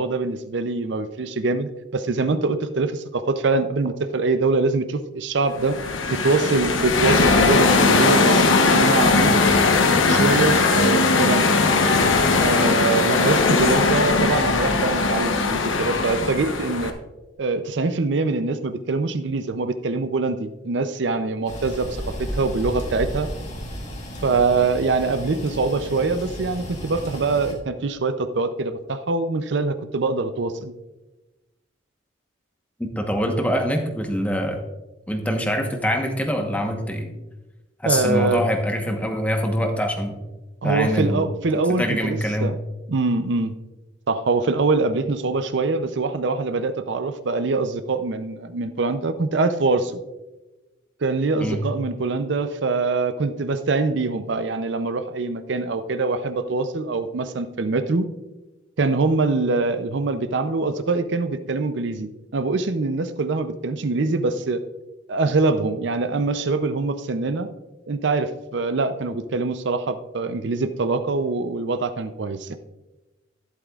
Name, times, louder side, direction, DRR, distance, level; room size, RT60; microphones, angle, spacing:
voice 1, 0.0-5.8 6.1-9.3 10.1-11.6 12.4-16.9 17.4-23.3 24.2-30.7 37.9-38.4 40.6-42.6 42.9-43.6 44.1-50.0 51.0-58.1 58.8-64.6 65.1-67.5 67.9-72.6, right 3 dB, 65° right, 10 dB, 0.5 m, -24 dB
sound 1, 5.6-16.9, left 3 dB, 85° left, 1.0 m, -19 dB
sound 2, 21.5-27.5, equal, 35° left, 1.7 m, -33 dB
voice 2, 32.8-34.6 35.1-37.1 37.8-40.2 40.6-41.3 41.8-42.5 51.4-51.6, equal, 5° left, 3 dB, 1.0 m, -24 dB
12.0 x 11.0 x 2.4 m, 1.1 s
head